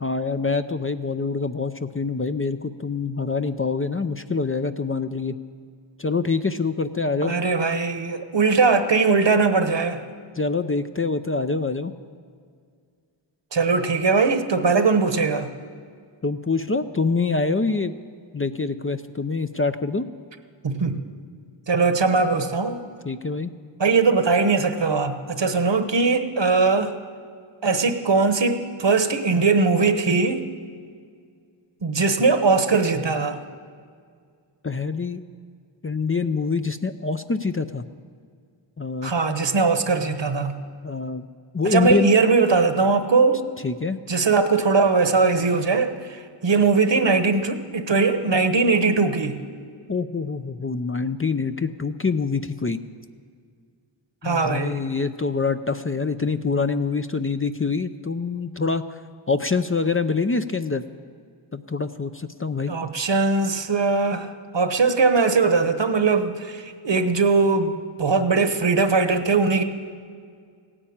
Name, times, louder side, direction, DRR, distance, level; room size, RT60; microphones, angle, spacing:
voice 1, 0.0-5.3 6.0-7.3 10.3-11.9 16.2-17.9 18.3-20.1 23.0-23.5 34.6-35.2 35.8-37.8 38.8-39.1 40.8-41.3 41.5-42.1 43.6-44.0 49.9-52.8 54.2-59.0 59.3-60.8 61.5-62.7, left 4 dB, 25° left, 9 dB, 0.5 m, -25 dB
voice 2, 7.2-10.0 13.5-15.5 20.6-21.0 21.7-22.8 23.8-26.9 27.6-30.4 31.8-33.4 39.0-40.6 41.6-43.4 44.1-49.4 54.2-54.8 62.7-64.3 64.5-69.6, right 4 dB, 60° right, 9 dB, 1.2 m, -20 dB
16.5 x 10.0 x 8.7 m, 2.1 s
wide cardioid pair, 50°, 49 cm